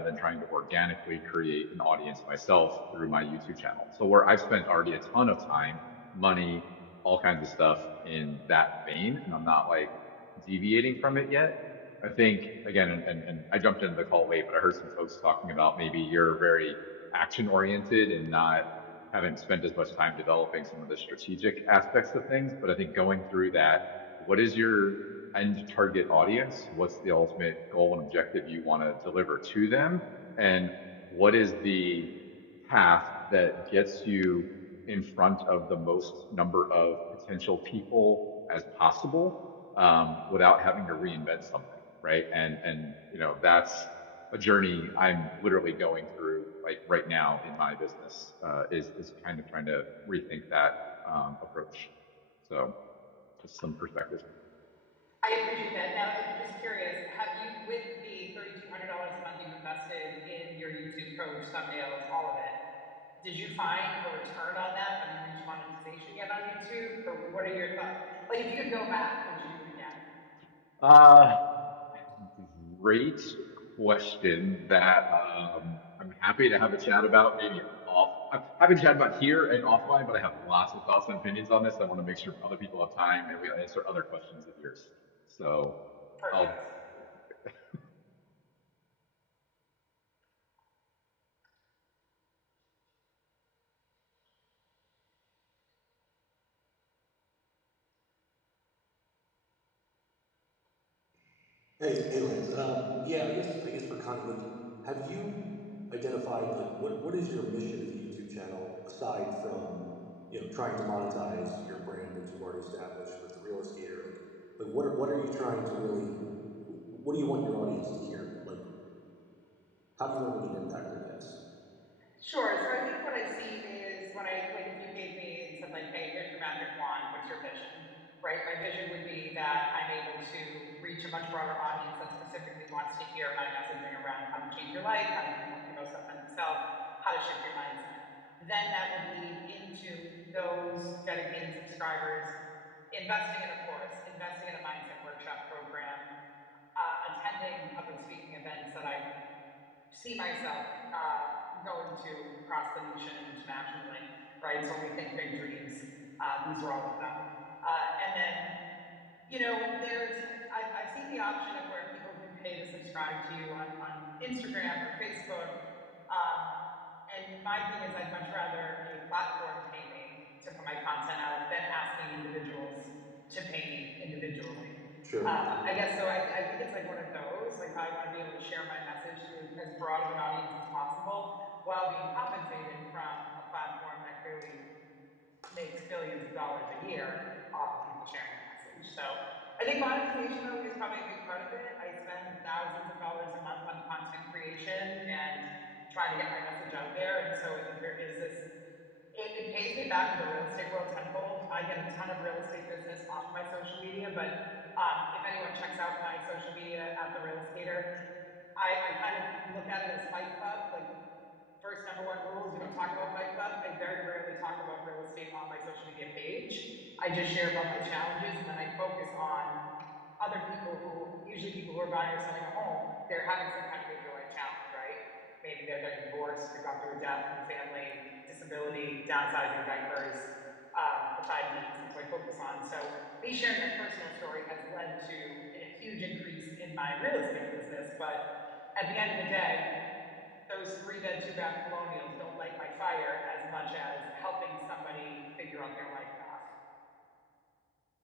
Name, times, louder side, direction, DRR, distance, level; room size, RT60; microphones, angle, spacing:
voice 1, 0.0-5.8 6.1-6.6 7.0-7.8 8.0-9.9 10.5-11.6 12.0-16.7 17.1-18.7 19.1-23.9 24.3-25.0 25.3-30.0 30.4-30.7 31.1-32.1 32.7-34.5 34.9-37.0 37.3-38.2 38.5-39.3 39.7-41.6 42.0-43.8 44.3-50.8 51.0-51.9 52.5-52.7 53.6-54.2 70.8-71.4 72.2-72.3 72.6-73.3 73.8-84.2 84.6-84.7 85.4-85.7 86.3-86.5, left 5 dB, 70° left, 14 dB, 0.6 m, -26 dB
voice 2, 55.2-62.5 63.2-68.0 68.3-70.0 86.2-86.5 122.2-127.9 128.2-132.9 133.1-136.6 137.0-138.0 138.4-142.3 142.9-146.1 146.7-149.0 149.9-150.6 150.9-154.0 154.4-155.8 156.2-157.2 157.6-158.5 159.3-165.5 166.1-166.5 167.1-172.7 173.3-174.8 175.2-181.3 181.6-184.6 185.5-187.2 187.5-189.2 189.6-195.4 195.9-198.3 199.1-204.3 204.8-207.8 208.6-210.8 211.6-216.6 217.0-219.6 220.2-225.0 225.4-228.0 228.3-230.2 230.7-232.9 233.2-238.2 238.7-239.7 240.5-246.4, left 1 dB, 10° left, -1 dB, 5.0 m, -37 dB
voice 3, 101.8-104.5 104.8-105.5 105.9-109.8 110.3-114.2 114.6-116.2 116.7-118.6 120.0-121.4 175.0-175.3 185.4-185.6, equal, 15° right, 0 dB, 4.9 m, -36 dB
29.5 x 24.0 x 7.8 m, 2.6 s
head